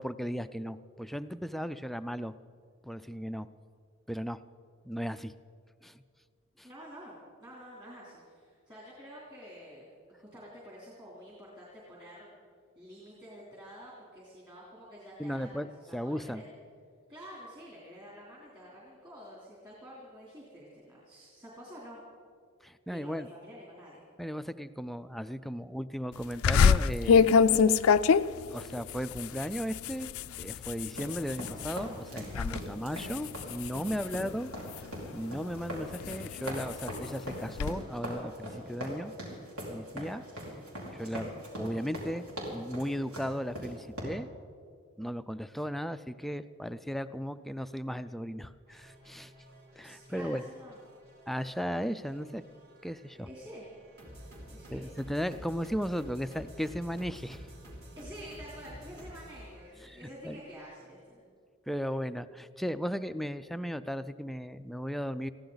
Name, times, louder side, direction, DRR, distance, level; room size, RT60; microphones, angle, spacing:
voice 1, 0.0-2.3 2.8-3.5 4.1-4.4 4.8-5.3 5.8-6.0 6.6-6.7 15.2-16.4 22.6-23.3 24.2-27.5 28.5-34.5 35.1-39.1 39.7-40.2 40.9-44.3 45.0-49.3 49.8-50.4 51.3-52.4 52.8-53.3 54.7-57.4 59.8-60.4 61.7-65.3, equal, ahead, 12 dB, 0.4 m, -36 dB
voice 2, 6.6-12.3 12.7-16.4 17.1-22.0 22.9-24.0 33.9-34.1 49.8-50.8 53.2-53.7 54.5-54.9 58.0-61.3, equal, 20° right, -6 dB, 3.2 m, -49 dB
sound 1, 26.4-31.8 32.2-32.6 33.0-35.0 35.5-37.7, left 6 dB, 75° left, 0.4 m, -26 dB
sound 2, 30.9-44.0, equal, 80° right, 4.4 m, -41 dB
sound 3, 48.7-60.7, equal, 50° right, 3.5 m, -51 dB
22.0 x 15.5 x 4.0 m, 2.2 s
head